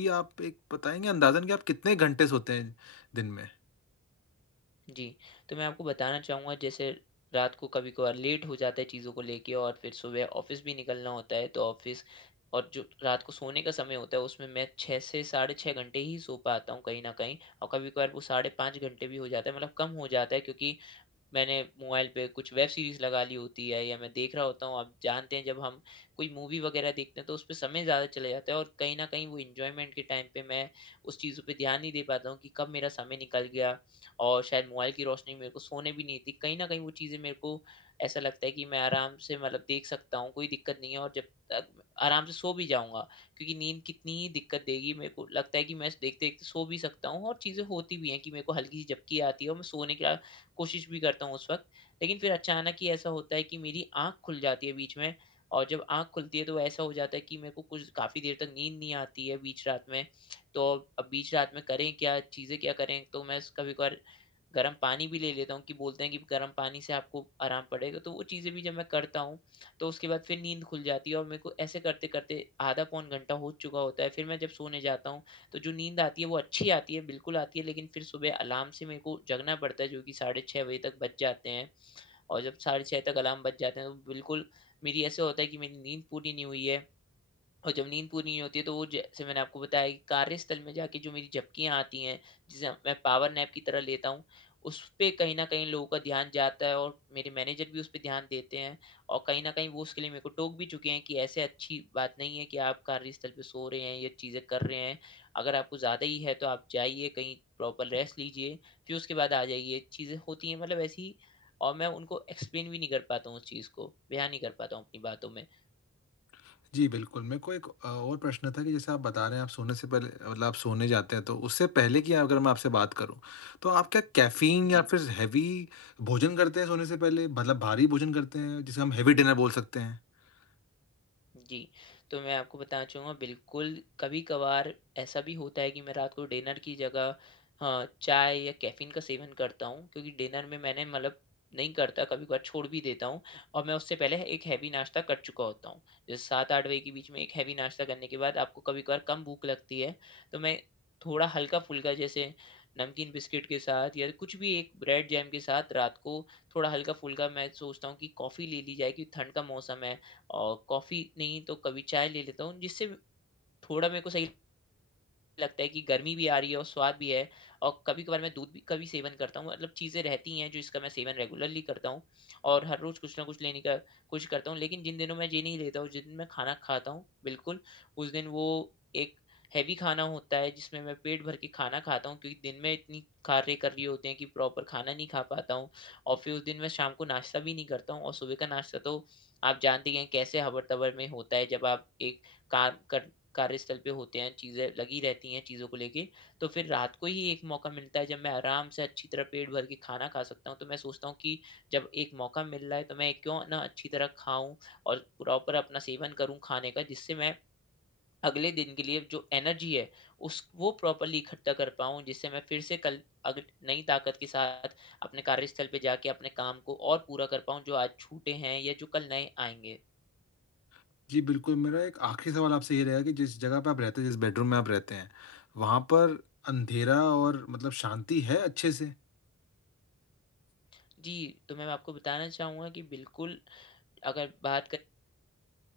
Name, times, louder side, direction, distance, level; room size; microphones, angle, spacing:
voice 1, 0.0-3.5 116.7-130.0 221.1-226.2 226.4-228.9, left 7 dB, 80° left, 0.4 m, -28 dB
voice 2, 4.9-7.0 7.3-21.0 21.3-33.8 34.0-41.2 41.5-41.7 42.0-55.1 55.5-64.2 64.5-84.4 84.8-86.8 87.6-111.1 111.6-115.4 124.7-124.8 131.3-141.1 141.5-145.7 146.1-150.6 151.0-163.0 163.7-164.3 165.4-172.0 172.3-173.8 174.1-178.7 178.9-179.1 179.5-189.0 189.4-207.4 208.2-219.8 231.0-233.8 234.0-234.8, left 4 dB, 20° left, 0.5 m, -34 dB
8.2 x 3.8 x 3.0 m
head